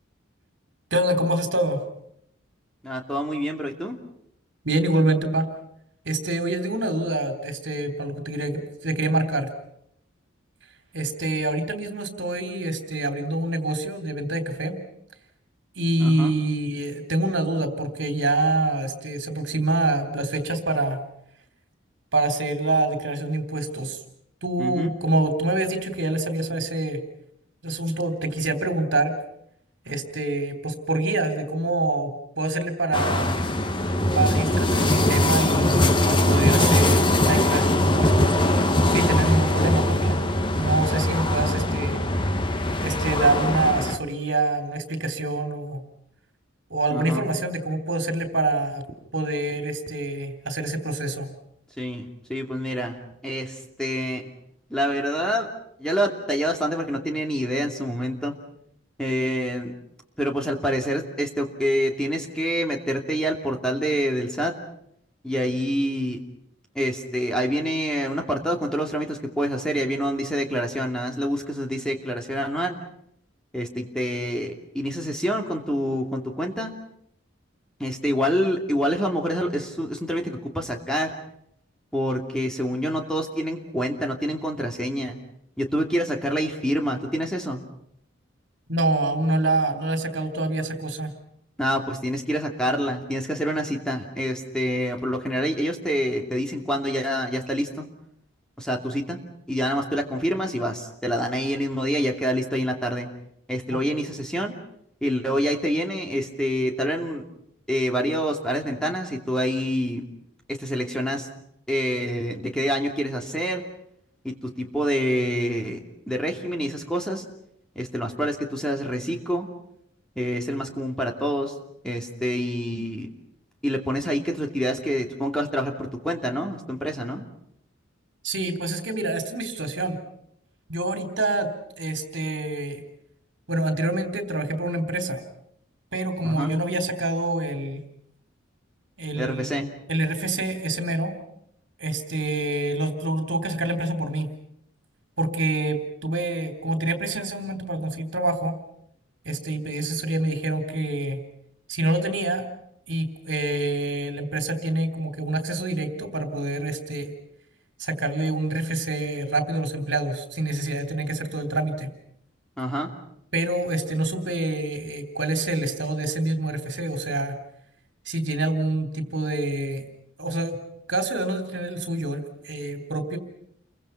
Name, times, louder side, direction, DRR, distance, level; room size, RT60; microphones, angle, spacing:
voice 1, 0.9-1.8 4.6-5.5 6.0-9.5 10.9-14.8 15.7-21.0 22.1-24.0 24.4-27.0 27.6-29.1 29.8-33.4 34.1-38.3 38.9-40.2 40.5-42.0 42.8-45.8 46.7-48.8 49.1-51.3 88.7-91.1 128.2-130.0 130.7-131.5 131.8-132.8 133.5-135.2 135.9-137.8 139.0-141.2 141.8-144.3 145.2-148.5 149.2-151.2 151.7-152.5 152.9-157.1 157.8-161.9 163.3-167.4 168.0-169.8 170.2-170.6 170.9-173.2, right 2 dB, 65° right, 8 dB, 3.4 m, -26 dB
voice 2, 2.8-4.0 16.0-16.3 24.6-24.9 46.9-47.3 51.8-54.2 54.7-55.5 55.8-58.4 59.0-59.7 60.2-64.5 65.2-66.2 66.7-72.8 73.5-76.7 77.8-81.1 81.9-85.2 85.6-87.6 91.6-97.8 98.6-99.2 99.5-103.1 103.5-104.5 105.0-107.2 107.7-110.0 110.5-111.3 111.7-113.6 114.2-115.8 116.1-117.2 117.7-119.5 120.2-121.6 121.8-123.1 123.6-127.2 136.2-136.5 139.2-139.7 162.6-162.9, equal, 5° left, 2 dB, 2.7 m, -27 dB
sound 1, 32.9-44.0, left 1 dB, 25° left, 1.2 m, -21 dB
29.5 x 23.5 x 5.8 m, 0.72 s
head